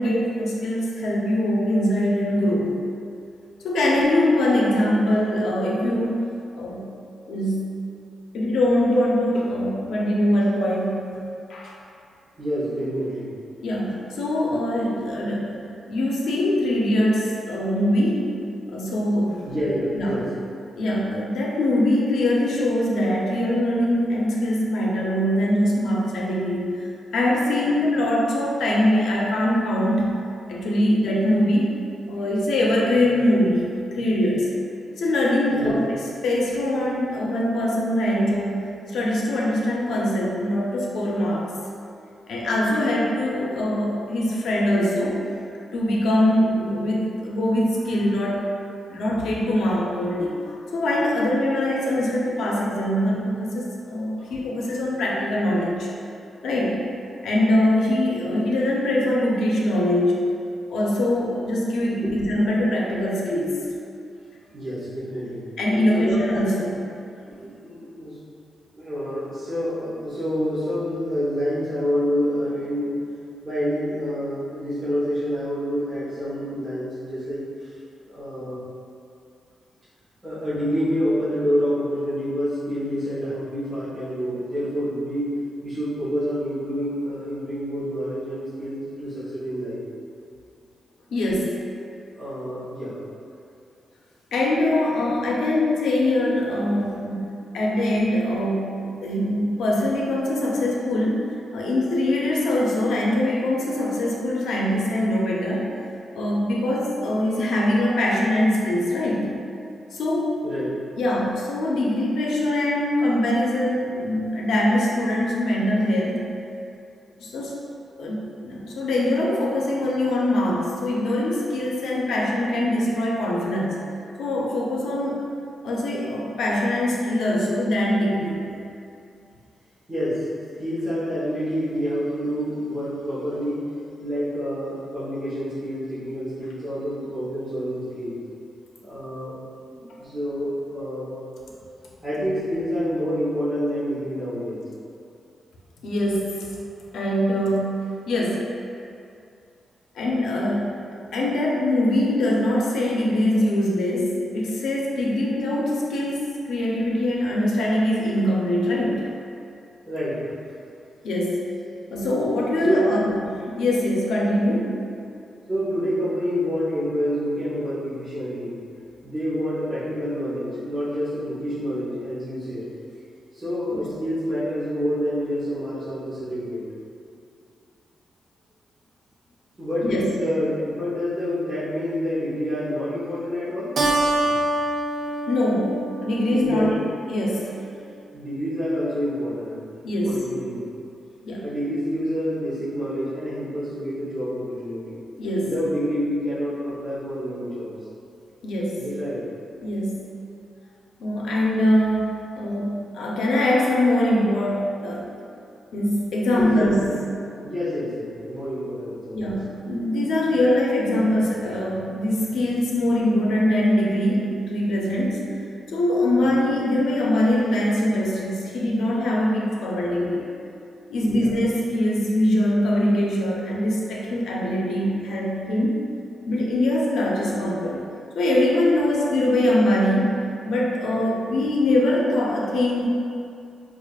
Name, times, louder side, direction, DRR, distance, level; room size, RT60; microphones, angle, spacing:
voice 1, 0.0-2.8 3.6-6.2 6.6-6.9 7.3-7.8 8.3-11.1 11.5-11.7 13.6-18.4 18.7-19.5 19.9-20.2 20.8-26.9 27.1-30.1 30.5-31.7 32.1-34.5 35.0-35.8 36.2-41.5 42.3-45.2 45.7-48.5 48.9-55.9 56.4-56.8 57.2-60.3 60.7-63.7 65.6-66.9 91.1-91.7 94.3-105.7 106.1-109.3 109.9-110.4 111.0-116.3 117.2-117.6 118.0-123.9 124.2-125.2 125.6-128.6 145.8-146.5 146.9-148.5 150.0-150.9 151.1-159.1 161.0-161.5 161.9-164.8 173.8-173.9 179.8-180.1 184.3-184.4 185.3-186.8 187.1-187.6 189.8-190.3 191.2-191.4 195.2-195.5 198.4-198.8 199.6-200.1 201.0-205.1 205.7-207.0 209.1-215.2 215.7-220.3 220.9-225.8 226.3-227.8 228.2-232.9, left 1 dB, 90° left, -2 dB, 0.5 m, -23 dB
voice 2, 12.4-13.3 19.4-20.3 35.5-35.8 54.2-54.3 61.8-62.5 64.5-65.4 65.9-66.2 67.3-68.1 68.8-72.9 73.4-77.7 78.0-78.6 80.2-89.8 92.2-93.0 110.4-110.8 129.9-130.3 130.6-133.6 134.0-138.2 138.8-139.4 139.6-141.2 142.0-144.6 159.9-160.3 162.6-163.1 165.5-168.6 169.0-172.7 173.3-176.6 179.6-183.7 186.2-186.8 188.1-189.6 190.0-190.7 191.4-195.0 195.4-197.7 198.7-199.2 206.3-207.0 207.4-209.3 216.1-216.3 221.0-221.4, equal, 15° right, -14 dB, 1.1 m, -27 dB
Keyboard (musical), 183.8-186.6, right 1 dB, 55° right, 0.4 m, -25 dB
4.8 x 2.4 x 2.4 m, 2.5 s
wide cardioid pair, 135°, 0 cm